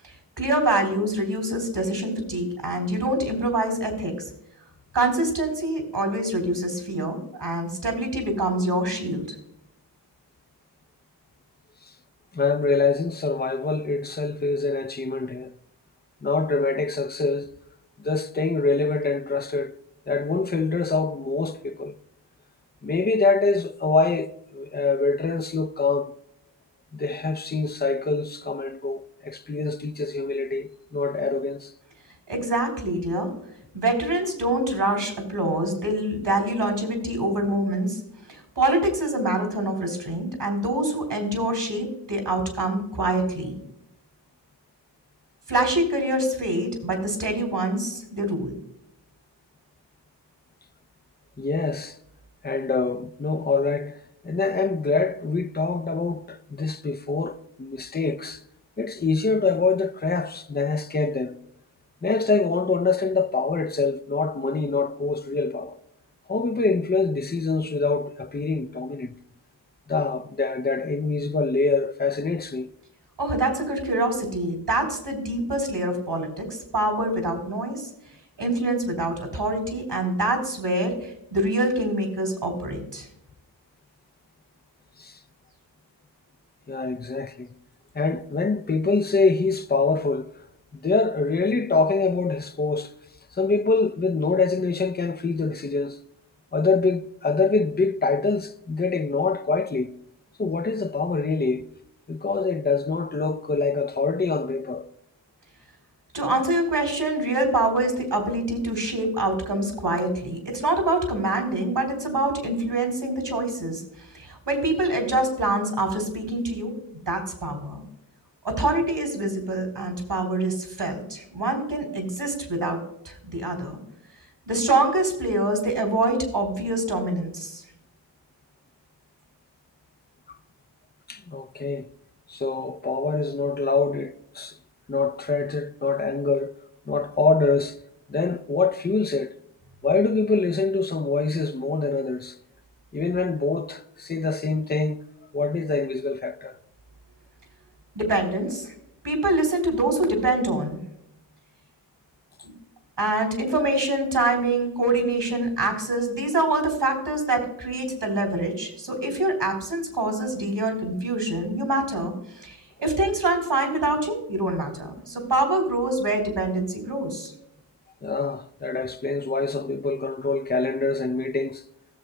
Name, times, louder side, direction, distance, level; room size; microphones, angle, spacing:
voice 1, 0.0-4.3 4.9-9.2 32.3-33.3 33.7-38.0 38.6-43.6 45.5-48.5 73.2-77.9 78.4-83.0 106.1-113.8 114.1-116.7 117.1-117.8 118.6-122.8 123.0-123.8 124.5-127.6 147.9-148.7 149.0-150.8 153.0-167.3, right 1 dB, 65° right, 3.2 m, -25 dB
voice 2, 12.3-15.5 16.2-17.5 18.0-19.7 20.1-21.9 22.8-26.2 26.9-31.7 51.4-52.0 52.4-54.0 54.2-58.4 58.8-61.4 62.0-65.8 66.3-69.1 69.9-72.7 85.0-85.2 86.7-87.5 87.9-90.3 90.8-92.9 93.3-96.0 96.5-99.9 100.4-101.6 102.1-104.8 130.3-130.4 131.1-131.9 132.3-134.5 134.9-136.5 136.9-137.8 138.1-139.3 139.8-142.4 142.9-145.0 145.3-146.6 168.0-171.6, left 4 dB, 25° left, 0.5 m, -25 dB
16.0 x 7.3 x 2.2 m
wide cardioid pair, 70°, 44 cm